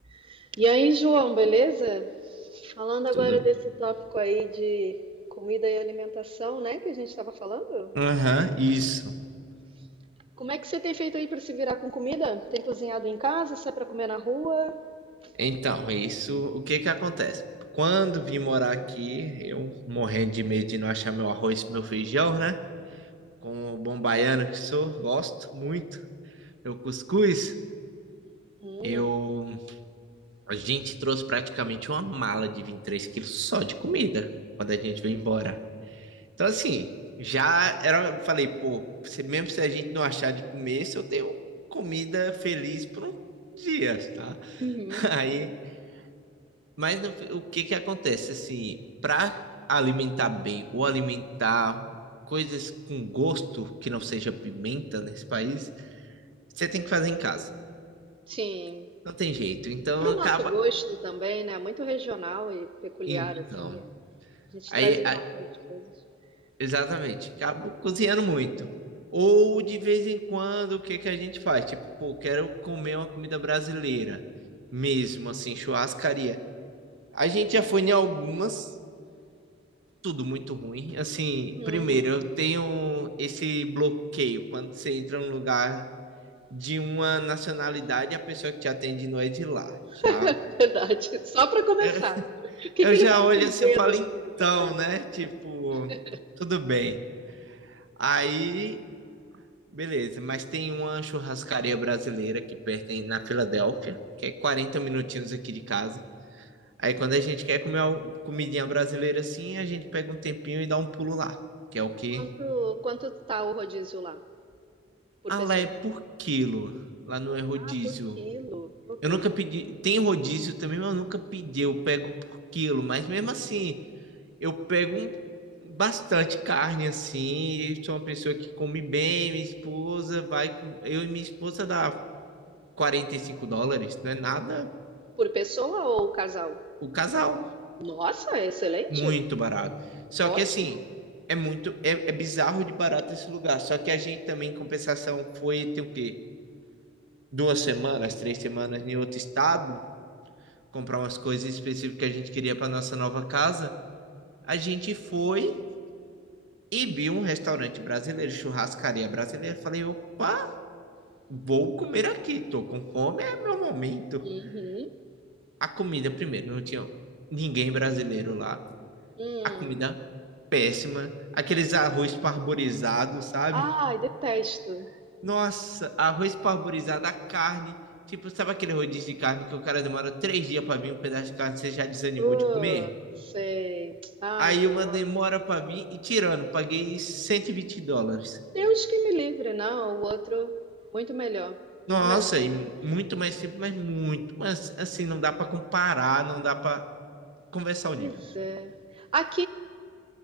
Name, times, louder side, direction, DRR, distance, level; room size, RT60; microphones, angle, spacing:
voice 1, 0.1-5.0 5.4-7.9 10.4-14.8 15.2-15.3 28.6-29.1 44.6-45.0 58.3-58.9 60.0-63.8 64.5-65.1 65.7-65.8 81.6-82.0 90.0-94.1 94.4-94.7 95.9-96.2 112.1-114.2 115.2-115.7 117.5-119.3 135.2-136.6 137.8-139.2 140.2-140.4 164.2-164.9 169.2-169.7 173.5-174.9 182.2-182.9 183.3-184.6 184.8-185.0 188.5-190.5 190.9-191.6 191.9-192.3 198.0-199.5, right 3 dB, 30° right, 12 dB, 0.6 m, -28 dB
voice 2, 7.9-9.1 15.3-17.4 17.7-22.6 23.4-26.0 26.6-27.5 28.8-29.6 30.5-34.3 34.6-35.6 36.4-36.9 37.2-41.4 41.7-43.2 43.5-44.6 44.9-45.5 46.8-49.4 49.7-51.9 52.3-55.7 56.6-57.5 59.0-60.4 63.1-63.8 64.7-65.2 66.6-68.7 69.1-74.2 74.7-76.4 77.1-78.7 80.0-85.9 86.5-89.8 90.0-90.3 91.8-92.0 92.8-94.0 94.4-95.9 96.4-97.0 98.0-98.8 99.7-104.0 104.2-106.0 106.8-111.4 111.7-112.3 115.3-116.7 117.1-118.2 119.0-122.1 122.5-123.8 124.4-125.1 125.6-132.0 132.8-134.7 136.8-137.4 138.9-139.8 140.1-140.8 141.3-146.1 147.3-149.8 150.7-153.7 154.5-155.6 156.7-160.5 161.3-164.3 165.6-166.9 167.3-168.6 169.4-170.0 170.5-173.7 175.2-177.7 178.1-182.9 184.4-188.4 191.9-196.8 197.5-198.1, right 3 dB, 80° right, 11 dB, 1.2 m, -28 dB
23.5 x 22.0 x 8.4 m, 2.5 s
head